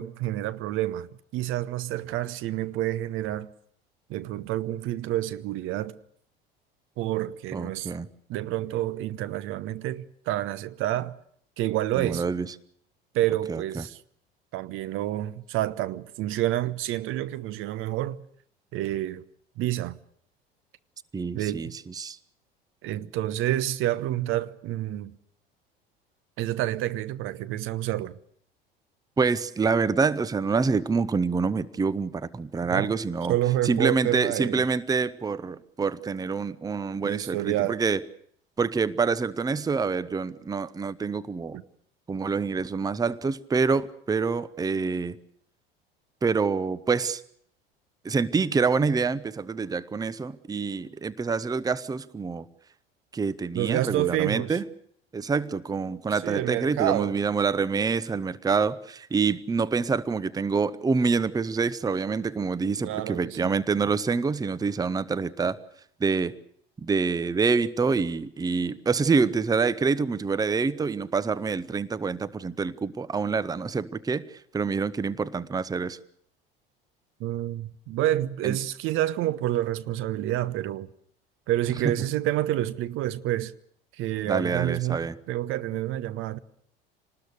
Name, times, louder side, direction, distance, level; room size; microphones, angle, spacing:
voice 1, 0.0-3.5 4.1-6.0 7.0-7.9 8.3-11.2 11.6-12.2 13.1-14.0 14.5-18.2 18.7-19.2 19.6-20.0 21.3-21.7 22.8-25.2 26.4-28.2 32.7-32.9 33.3-34.6 37.0-37.8 41.5-41.6 53.5-54.6 56.2-57.2 62.8-63.6 77.2-80.9 81.5-83.5 83.9-86.4, right 14 dB, 45° right, 0.9 m, -28 dB
voice 2, 7.5-8.1 12.0-12.5 13.5-13.8 21.1-22.2 29.2-33.3 33.6-38.0 38.6-41.6 42.1-45.2 46.2-47.2 48.0-52.4 53.1-54.6 55.1-65.6 66.0-66.3 66.8-76.0 78.4-78.6 81.8-81.9 84.3-85.1, right 4 dB, 10° right, 0.8 m, -26 dB
27.0 x 19.5 x 6.7 m
figure-of-eight pair, 70°, 30 cm